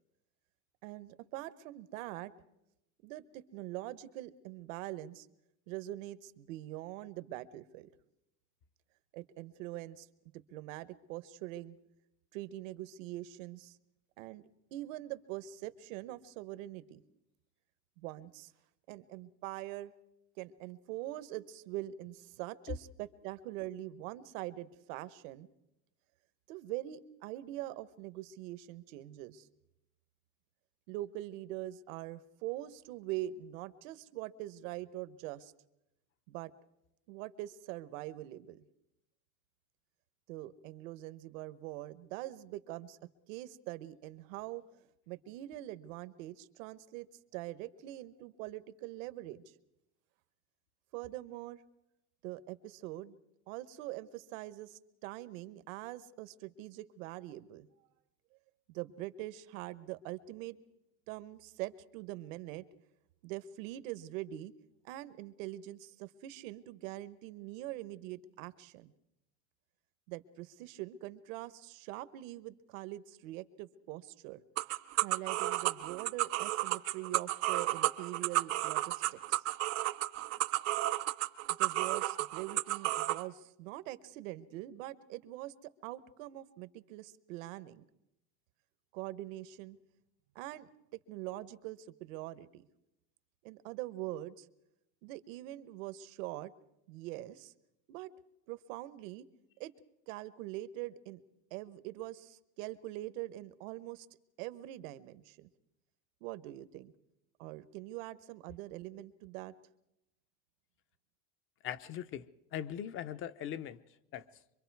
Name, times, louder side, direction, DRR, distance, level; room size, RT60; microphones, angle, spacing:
voice 1, 0.8-2.3 3.0-5.3 5.7-7.9 9.1-10.1 10.5-11.8 12.3-13.8 14.2-14.4 14.7-17.0 18.0-18.5 18.9-19.9 20.4-25.5 26.5-29.5 30.9-35.5 36.3-36.5 37.1-38.6 40.3-43.0 43.3-44.6 45.1-47.1 47.3-49.4 50.9-51.6 52.2-53.2 53.5-57.7 58.7-60.6 61.1-62.6 63.2-64.5 64.8-68.9 70.1-74.4 75.0-79.4 81.6-87.8 88.9-89.8 90.3-92.6 93.4-94.5 95.0-96.5 96.9-97.5 97.9-98.1 98.5-99.3 99.6-99.7 100.1-101.2 101.5-104.1 104.4-105.5 106.2-106.9 107.4-109.5, right 15 dB, 85° right, 14 dB, 1.0 m, -43 dB
sound 1, 74.6-83.2, right 15 dB, 40° right, 0.6 m, -32 dB
voice 2, 111.6-112.3 112.5-113.8 114.1-114.2, left 9 dB, 35° left, 15 dB, 0.6 m, -39 dB
25.0 x 23.0 x 4.6 m, 0.88 s
cardioid pair, 150°, 38 cm